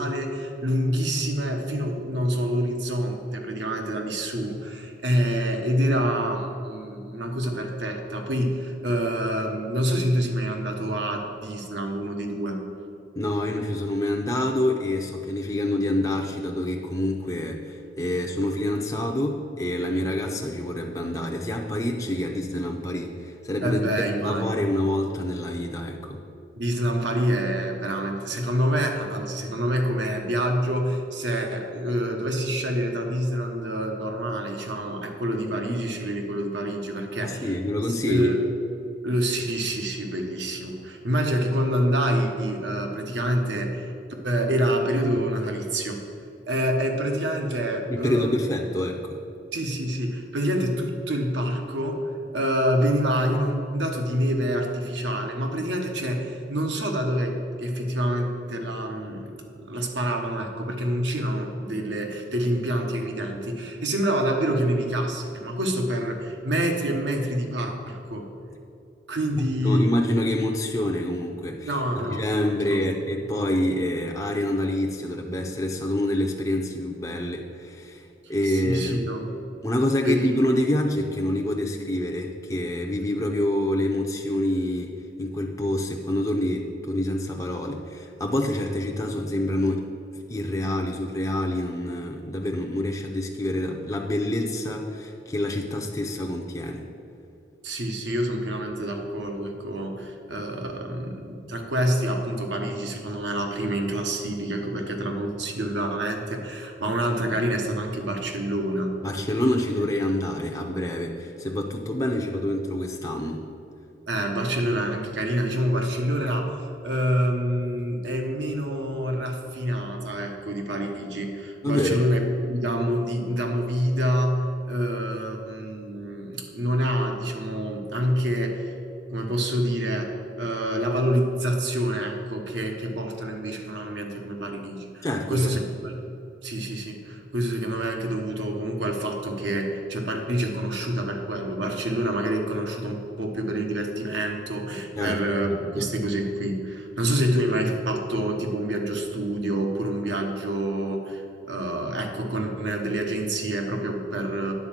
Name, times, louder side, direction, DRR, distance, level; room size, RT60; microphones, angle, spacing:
voice 1, 0.0-12.6 23.6-24.6 26.6-37.5 38.0-38.4 39.0-43.9 44.2-46.0 46.5-48.4 49.5-52.0 52.3-68.3 69.1-69.9 71.7-72.8 78.4-79.4 80.0-80.4 97.6-108.9 114.1-116.6 116.8-122.2 122.5-128.7 129.1-135.9 136.4-154.5, equal, 75° right, 3 dB, 1.1 m, -27 dB
voice 2, 13.2-23.8 24.2-26.2 37.2-38.3 47.9-49.2 69.6-78.0 78.3-79.0 79.6-84.9 85.2-89.9 90.3-96.8 109.0-113.4 121.6-122.0 135.0-135.6 145.0-145.9, left 1 dB, 20° left, 1 dB, 0.6 m, -27 dB
9.5 x 4.4 x 7.4 m, 2.6 s
head